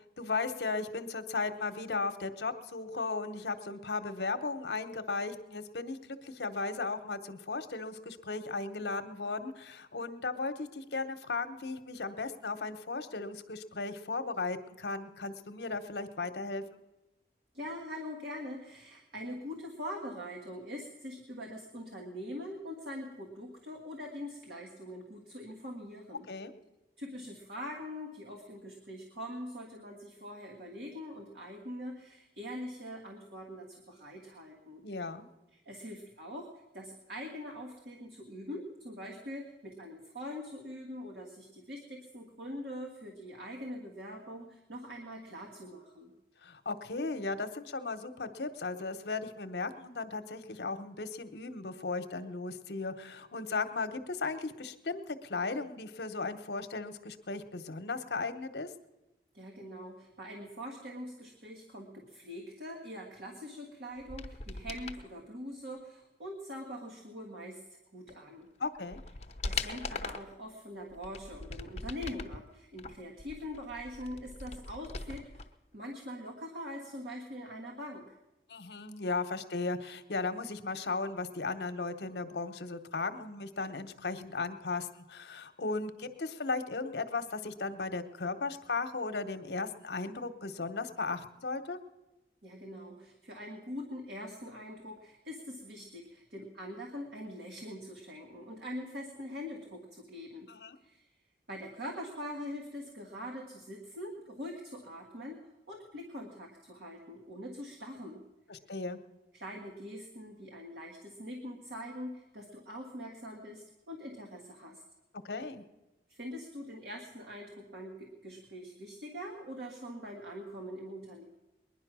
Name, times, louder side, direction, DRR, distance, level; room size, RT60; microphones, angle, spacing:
voice 1, 0.2-6.0 6.2-16.6 26.3-26.5 34.8-35.3 46.4-58.7 68.6-69.0 78.5-91.8 100.5-100.8 108.5-109.0 115.2-115.6, left 3 dB, 70° left, 8 dB, 0.9 m, -36 dB
voice 2, 17.5-26.3 27.0-34.8 35.5-36.5 36.7-46.1 59.3-67.6 67.9-68.5 69.4-75.4 75.7-78.2 92.4-100.5 100.8-101.1 101.5-105.4 105.7-108.2 109.3-114.8 116.1-121.2, equal, 60° right, 0 dB, 1.6 m, -43 dB
sound 1, 64.0-65.0 68.1-68.2 68.7-70.3 70.9-72.4 72.8-75.5 75.7-75.8, left 4 dB, 35° left, 0.8 m, -40 dB
20.5 x 10.5 x 6.1 m, 0.99 s
head